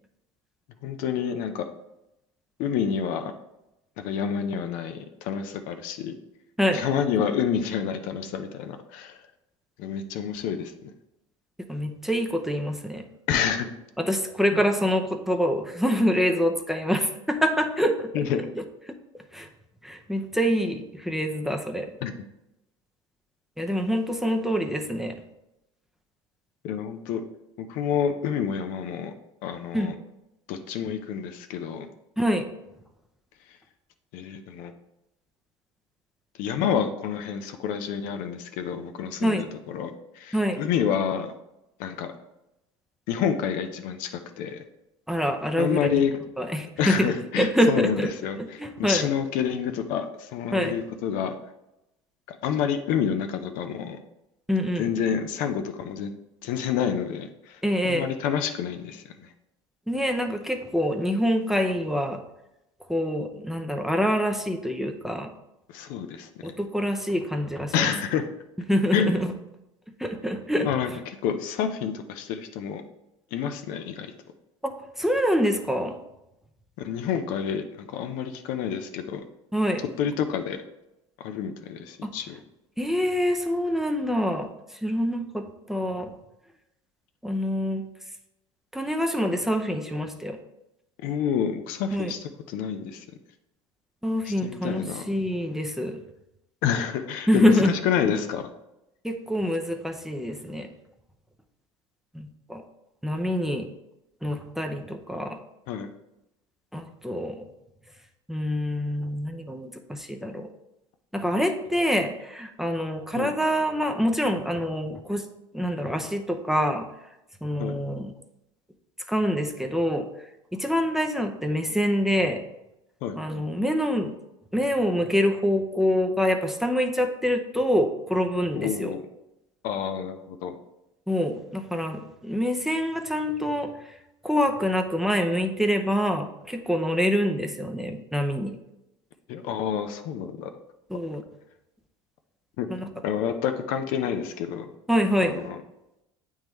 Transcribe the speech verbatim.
本当になんか、海には、なんか山にはない楽しさがあるし、はい。山には海にはない楽しさみたいな。めっちゃ面白いですね。てかめっちゃいいこと言いますね。私、これからその言葉を、そのフレーズを使います。めっちゃいいフレーズだ、それ。いや、でも本当その通りですね。いや、本当、僕も海も山も、あの、うん。どっちも行くんですけど、はい。えーでも、山はこの辺そこら中にあるんですけど、僕の住んでるとはい。ころ。はい。海は、なんか、日本海が一番近くて、あら、アあんラブラ日まり 本海。そうなんですよ。はい。シュノーケリングとか、そういうはい。ことが、あんまり海の中とかも、うんうん。全然、サンゴとかもぜ全然ないので、えあんまりえ。楽しくないんですよね。ね、なんか結構日本海は、こう、なんだろう、荒々しいというか、そうですね。男らしい感じがします。あ、なんか結構サーフィンとかしてる人もいますね、意外と。あ、そうなんですか？は日本海なんかあんまり聞かないですけど、鳥い。取とかであるみたいです、あ、一応。ええ、そうなんだ。知らなかった。あの、種子島でサーフィンしましたよ。おお、僕サーフィンしはい。たことないんですよね。サーフしてみィン楽たいな。しいです。でも難しくないですか？結構難しいですね。なんか波に乗ったりとか、はい。あと、うーん、何が難しいだろう。なんかあれって、あの、はい。体、まあ、もちろん、あの、こし、なんだろう、足とか、そはい。の、使うんですけど、一番大事なのって目線で、はい。あの、目の、目を向ける方向がやっぱ下向いちゃってると転ぶんおですよ。お。ああ、なるほど。そう。だから、目線がちゃんと怖くなく前向いてれば、結構乗れるんですよね、波に。え、ああ、そうなんだ。そう。うん、まあなんか、あの全く関係ないですけど、はいはい。あの、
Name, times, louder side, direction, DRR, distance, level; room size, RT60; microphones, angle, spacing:
voice 1, 0.8-1.7 2.6-3.3 4.0-6.1 6.7-9.1 9.8-10.9 13.3-13.7 18.1-18.4 22.0-22.1 26.6-27.2 27.6-29.1 29.4-29.9 30.5-31.9 34.1-34.7 36.4-41.3 41.8-42.1 43.1-44.6 45.6-46.1 46.8-51.3 52.3-54.0 54.8-56.1 56.4-57.6 57.9-59.3 65.7-66.4 67.7-68.2 68.9-69.1 70.6-72.8 73.3-74.1 76.8-79.2 80.0-80.6 81.2-82.4 91.0-92.2 92.5-93.0 94.3-95.0 96.6-98.5 105.7-105.9 113.1-113.3 117.6-117.8 123.0-123.2 128.5-129.0 129.6-130.6 139.3-140.5 142.6-142.7 143.0-144.7 145.2-145.6, left 8 dB, 60° left, 8 dB, 0.6 m, -28 dB
voice 2, 11.7-13.0 14.0-18.1 18.6-18.7 19.3-19.5 19.8-21.9 23.6-25.2 29.7-29.9 32.2-32.4 39.2-39.4 40.3-40.6 45.1-46.0 46.4-48.1 48.4-49.1 50.5-50.7 54.5-54.9 57.6-58.1 59.9-62.2 62.9-65.3 66.4-67.9 68.7-69.3 70.0-71.0 74.6-76.0 79.5-79.8 82.0-82.1 82.8-84.5 84.8-86.1 87.2-87.8 88.7-90.4 91.9-92.1 94.0-96.0 97.3-97.7 99.0-100.7 102.1-102.6 103.0-103.7 104.2-105.4 106.7-107.5 108.3-110.5 111.1-115.2 115.5-116.9 117.4-118.1 119.1-120.1 120.5-122.4 123.1-124.1 124.5-128.9 131.1-133.7 134.2-138.6 140.9-141.2 142.7-142.9 144.9-145.4, equal, ahead, 4 dB, 0.6 m, -26 dB
8.6 x 3.6 x 3.1 m, 0.90 s
hypercardioid pair, 70°, 16 cm